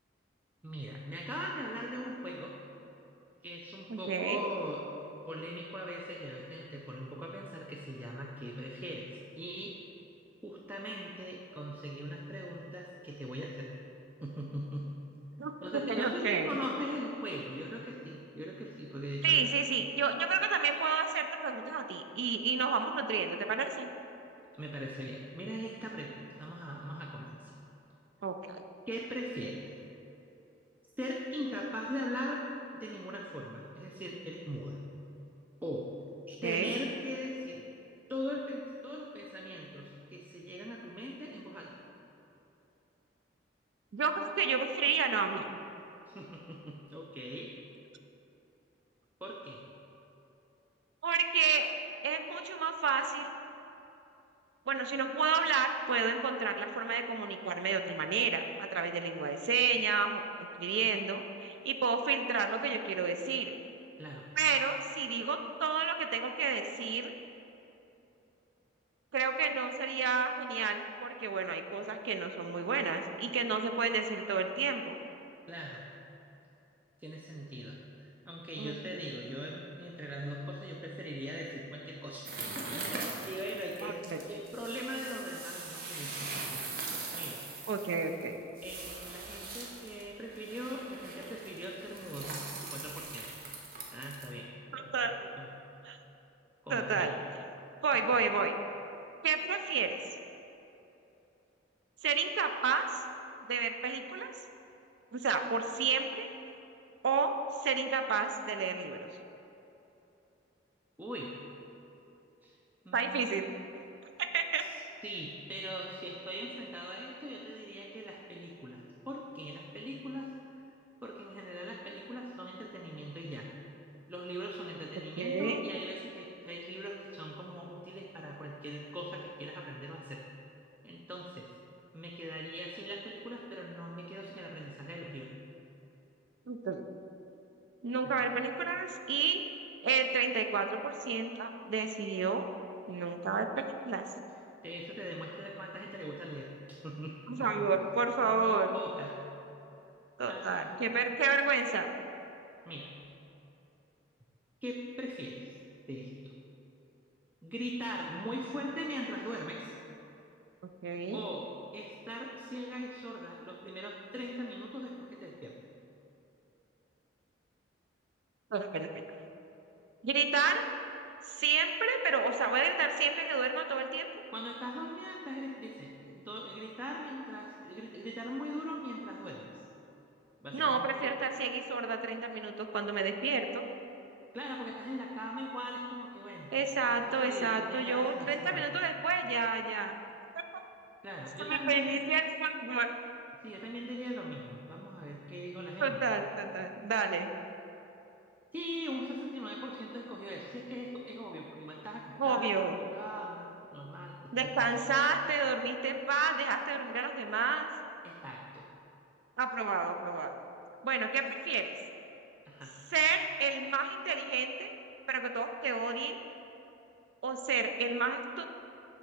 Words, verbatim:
Mira, me acaban de hablar de un juego que es un Ok. poco polémico a veces y a veces te pone un poco a pensar que se llama ¿Qué prefieres? Y justamente conseguí unas preguntas que te voy a hacer. No sé si, no sé si Ok. conoces el juego, yo creo que sí, yo creo que sí, porque de hecho, Sí, sí, sí. Yo, yo creo que también puedo hacerte preguntas a ti y, y nos vamos nutriendo, ¿te parece? me parece bien. Mira esta pregunta, vamos a, vamos a comenzar. Ok. ¿Qué prefieres? ¿Ser incapaz de hablar de ninguna forma? Es decir, eres muda. O tener Ok. que decir todo el pens- todos los pensamientos que se llegan a tu mente en voz alta. Yo creo que yo preferiría no hablar. Ok, ¿por qué? Porque es mucho más fácil. Bueno, si no puedo hablar, puedo encontrar la forma de comunicarme de otra manera, a través de lengua de señas o escribiendo, y puedo filtrar lo que yo quiero decir. Claro, Pero si digo todo lo que tengo que decir, creo que no sería genial porque, bueno, hay cosas que no son muy buenas y que no se pueden decir todo el tiempo. claro, tiene sentido. Aunque yo te Ujú. digo, yo en- entre las dos cosas yo preferiría decir cualquier cosa. Y bueno, ¿y qué, Ok, qué problema de los demás? No sé. Mira, ok, ok. eh, la gente que prefirió, la gente prefirió ser mudo, cincuenta por ciento. Ah, está bien. Total, Com- total. comprendo. Voy, voy, voy. ¿Qué prefieres? ¿Ser incapaz de ver películas? O sea, por siempre, o ser incapaz de leer libros. Uy. Está difícil. mm, Sí, pero si estoy enfrentado a esto, yo te diría que las películas. ¿Por qué las películas? Porque en general las películas son entretenimiento y ya. Los libros son Ok, entretenimiento y hay veces que hay, hay libros que son como útiles para cualquier cosa que quieras aprender o hacer. Entonces, me quedaría sin las películas, pero no me quedo sin el aprendizaje de los libros. ok. Nunca ver películas y el treinta y cuatro por ciento decidió nunca ver películas. Eso te demuestra a cuánta gente le gusta leer. Por favor, por Muy favor. poca. Total. Qué, Ah, ver- qué vergüenza. mira, ¿qué prefieres de esto? ¿Gritar muy fuerte mientras duermes Ok. o estar ciega y sorda los primeros treinta minutos después que te despiertes? No, espera, espera. Gritar siempre, pero, o sea, voy a gritar siempre que duerma todo el tiempo. Cuando estás dormida, estás, gri- dice, do- gritar mientras, gri- gritar muy duro mientras duermes, No, básicamente. prefiero estar ciega y sorda treinta minutos cuando me despierto. Claro, porque estás en la cama igual, es como que bueno, Exacto, fastidio, exacto. tenía ya Yo treinta descansado. minutos después ya, ya. Claro, Se yo me también, reinicia el software. sí, yo también diría lo mismo. Vamos a ver qué dijo la gente. Total, total. Dale. Sí, un sesenta y nueve por ciento escogió eso. Sí, es que es, es obvio, porque igual estás acostada, estás en Obvio. tu cama, normal, te estás descansando. Descansaste, dormiste en paz, dejaste dormir a los demás. Exacto. Aprobado, aprobado. Bueno, ¿qué prefieres? Ajá. ¿Ser el más inteligente, pero que todos te odien? ¿O ser el más estúpido?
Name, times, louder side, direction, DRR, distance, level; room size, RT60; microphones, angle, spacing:
voice 1, 0.6-2.5 3.4-4.8 5.3-9.1 9.4-9.7 10.4-13.7 14.2-14.9 15.6-19.6 24.6-27.6 28.9-29.7 31.0-32.4 32.8-34.8 35.6-35.9 36.3-37.6 38.1-41.8 46.1-47.5 49.2-49.6 64.0-64.2 75.5-75.8 77.0-87.4 88.6-93.3 93.9-95.5 96.6-97.1 97.9-98.2 111.0-111.4 112.4-112.5 112.8-113.5 114.6-120.3 121.0-123.5 124.1-130.2 130.8-131.5 131.9-135.3 138.0-138.3 144.6-147.7 148.2-149.2 150.3-150.7 152.6-152.9 154.6-155.5 155.9-156.3 157.4-159.7 161.1-161.5 161.7-165.5 174.3-179.5 180.4-181.3 184.3-186.6 186.9-188.7 191.0-191.9 193.4-196.0 198.5-204.8 208.0-208.6 212.5-212.8, equal, 10° right, -3 dB, 0.4 m, -41 dB
voice 2, 3.9-4.5 15.4-16.5 19.2-23.9 28.2-28.6 36.4-36.7 43.9-45.5 51.0-51.7 52.0-53.3 54.7-60.2 60.6-63.5 64.4-67.1 69.1-75.0 78.6-78.7 83.8-84.2 87.7-88.4 94.7-95.3 95.9-96.0 96.7-97.2 97.8-98.5 99.2-100.0 102.0-102.9 103.5-104.3 105.1-106.3 107.0-107.3 107.6-109.0 112.9-113.5 113.8-113.9 114.3-114.6 125.2-125.6 136.5-136.8 137.8-139.4 139.8-142.4 142.9-144.0 147.3-148.7 150.2-151.9 160.8-161.2 168.5-168.9 170.0-170.6 171.4-174.1 180.5-183.7 186.5-189.9 190.4-190.5 191.4-192.9 195.8-197.3 202.2-202.8 204.3-207.7 209.4-210.4 210.8-211.7 212.9-214.7 215.1-216.2 217.2-218.5, right 5 dB, 75° right, 7 dB, 0.4 m, -31 dB
sound 1, 82.2-94.3, right 3 dB, 50° right, 0.8 m, -42 dB
6.1 x 3.6 x 5.8 m, 2.9 s
head